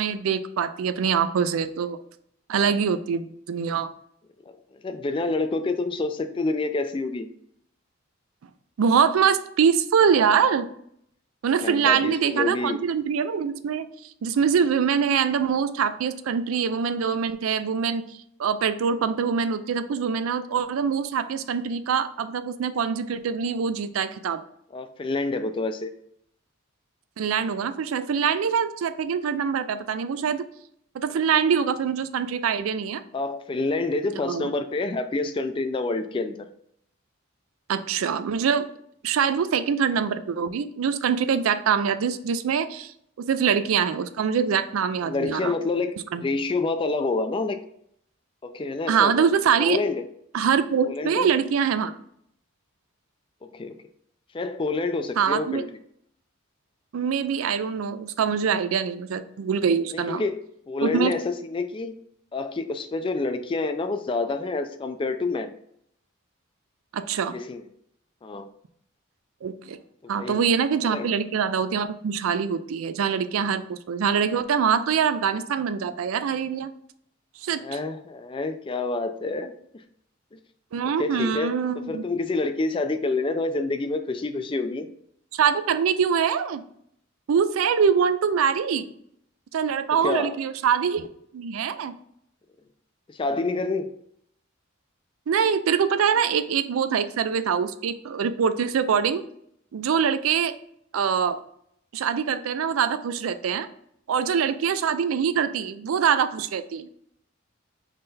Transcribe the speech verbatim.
नहीं देख पाती अपनी आंखों से, तो अलग ही होती है दुनिया। मतलब बिना लड़कों के तुम सोच सकते हो दुनिया कैसी होगी। बहुत मस्त पीसफुल यार। तूने घंटा फिनलैंड नहीं पीसफुल देखा था? होगी। कौन सी कंट्री है वो जिसमें जिसमें सिर्फ वुमेन है and the most happiest country है, वुमेन गवर्नमेंट है, वुमेन पेट्रोल पंप पे वुमेन होती है, सब कुछ वुमेन है, और द मोस्ट हैप्पीएस्ट कंट्री का अब तक उसने कॉन्जिक्यूटिवली वो जीता है खिताब। आ, फिनलैंड है वो तो वैसे। फिनलैंड होगा ना फिर, शायद फिनलैंड नहीं, शायद सेकंड थर्ड नंबर पे है, पता नहीं वो शायद, मतलब फिनलैंड ही होगा फिर, मुझे उस कंट्री का आइडिया नहीं है। आ, फिनलैंड है जो तो फर्स्ट नंबर पे है happiest country in the world के अंदर। अच्छा, मुझे शायद वो सेकंड थर्ड नंबर पे होगी, जो उस कंट्री का एग्जैक्ट नाम याद है जिस, जिसमें सिर्फ लड़कियां हैं, उसका मुझे एग्जैक्ट नाम याद नहीं आ लड़कियां रहा मतलब लाइक उस कंट्री। रेशियो बहुत अलग होगा ना लाइक। ओके है ना हाँ, ऐसा। मतलब उसमें सारी पोलैंड। हर पोस्ट पोलैंड पे भी। लड़कियां हैं वहां। Okay okay. शायद पोलैंड हो सकती है वो हाँ, country. May B I don't know, उसका मुझे आइडिया नहीं, मुझे भूल गई नहीं उसका नाम। क्योंकि पोलैंड उसमें में ऐसा सीन है कि आ, कि उसमें जो लड़कियां हैं ना वो ज्यादा हैं एज कम्पेयर टू मैन। अच्छा, ये सीन। हाँ। ओके। तो हाँ, तो भाई। वो ये ना कि जहाँ पे लाइक। लड़कियां ज्यादा होती है वहाँ पे खुशहाली होती है, जहाँ लड़कियां हर पोस्ट पर, जहाँ लड़के होते हैं वहां तो यार अफगानिस्तान बन जाता है यार, हर एरिया। शिट। है, है, क्या बात है। ओके ठीक है तो फिर हम्म। तुम किसी लड़की से शादी कर लेना, तुम्हारी जिंदगी में खुशी खुशी होगी। शादी करनी क्यों है? Who said we want to marry? चाहे लड़का तो हो क्या। लड़की हो, शादी ही करनी है। तो शादी नहीं करनी। नहीं, तेरे को पता है ना, एक एक वो था, एक सर्वे था, उस एक रिपोर्ट थी, उसके अकॉर्डिंग जो लड़के आ, शादी करते हैं ना वो ज्यादा खुश रहते हैं, और जो लड़कियां शादी नहीं करती वो ज्यादा खुश रहती हैं।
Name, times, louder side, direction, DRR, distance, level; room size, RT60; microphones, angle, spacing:
voice 1, 0.0-2.0 2.5-3.9 8.8-10.7 11.4-13.9 14.2-18.0 18.4-24.4 27.2-30.4 30.9-33.0 34.2-34.5 37.7-38.7 39.0-42.9 43.2-45.5 46.1-46.2 48.9-49.8 50.3-51.9 55.2-55.6 56.9-60.2 60.8-61.1 66.9-67.3 69.4-69.8 70.1-76.7 77.4-77.6 80.7-82.0 85.3-86.6 87.3-88.9 89.5-91.1 91.3-91.9 95.3-99.2 99.7-100.5 100.9-101.4 101.9-103.7 104.1-106.9, right 7 dB, 90° right, 12 dB, 0.4 m, -24 dB
voice 2, 4.8-7.3 11.6-12.8 24.7-25.9 33.1-36.5 45.0-46.0 46.2-47.6 48.4-49.3 49.6-50.0 50.8-51.3 53.4-53.8 54.3-55.7 59.9-62.0 62.3-65.5 67.3-67.6 68.2-68.5 70.0-70.4 70.8-71.1 77.6-79.5 80.3-80.4 81.0-84.9 89.9-90.4 93.1-93.9, left 3 dB, 25° left, 8 dB, 0.3 m, -28 dB
3.7 x 3.3 x 4.0 m, 0.70 s
head